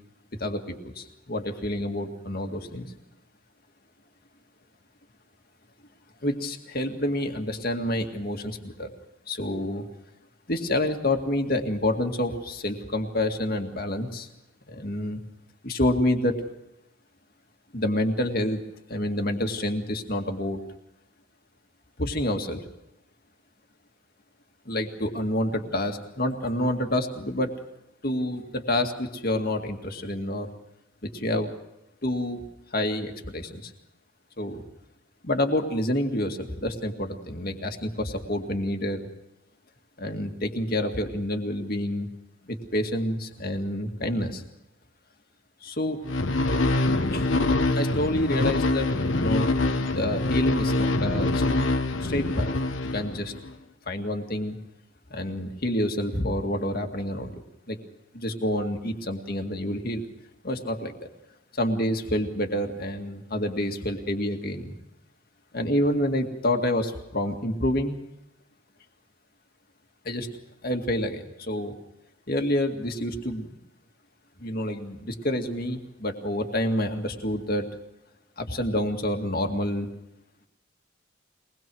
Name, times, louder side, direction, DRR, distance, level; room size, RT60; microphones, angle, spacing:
voice 1, 0.4-2.9 6.2-8.9 9.3-9.9 10.5-14.3 14.7-15.2 15.6-16.4 17.7-18.6 18.9-20.6 22.0-22.6 24.7-27.6 28.0-30.5 31.0-31.5 32.0-32.4 32.7-33.7 34.4-34.6 35.2-39.1 40.0-42.1 42.5-44.4 45.6-46.0 47.1-47.4 47.8-49.5 49.8-51.4 52.0-52.5 52.8-53.3 53.9-54.6 55.1-57.8 58.1-60.0 60.4-60.9 61.5-64.8 65.5-68.0 70.0-70.3 70.6-71.7 72.3-73.6 74.4-77.7 78.4-79.9, left 1 dB, 45° left, 4 dB, 2.0 m, -28 dB
sound 1, 46.0-53.5, left 2 dB, 65° left, 1.3 m, -25 dB
23.0 x 20.0 x 6.2 m, 0.88 s
head